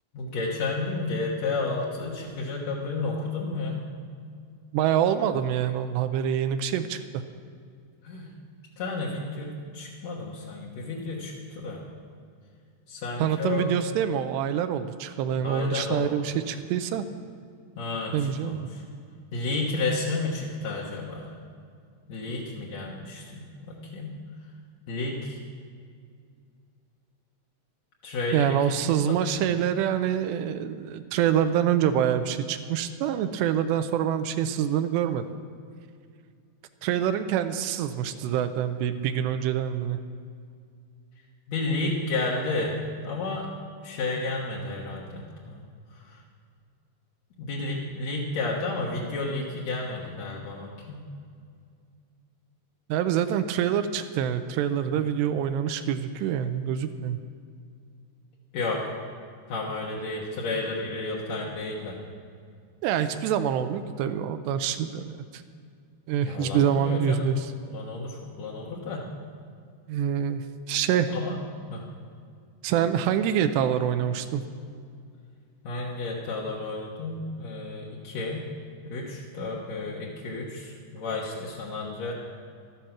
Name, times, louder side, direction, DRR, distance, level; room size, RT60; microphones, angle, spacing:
voice 1, 0.1-3.9 8.0-8.2 8.8-11.8 12.9-13.7 15.4-16.2 17.8-18.1 18.4-18.8 19.3-21.3 22.1-24.2 24.9-25.4 28.0-28.6 29.0-29.5 41.5-42.7 43.0-43.5 43.8-45.6 47.4-51.0 54.9-55.1 58.5-58.8 59.5-62.0 66.3-67.2 67.7-69.1 71.1-71.4 71.7-71.8 75.6-78.5 78.9-82.1, left 3 dB, 65° left, -4 dB, 1.8 m, -31 dB
voice 2, 4.7-7.0 13.2-17.1 18.1-18.7 28.3-35.3 36.8-40.0 52.9-57.2 62.8-65.4 66.1-67.5 69.9-71.1 72.6-74.4, right 9 dB, 85° right, 9 dB, 2.7 m, -26 dB
13.0 x 12.5 x 5.9 m, 2.3 s
omnidirectional pair, 4.9 m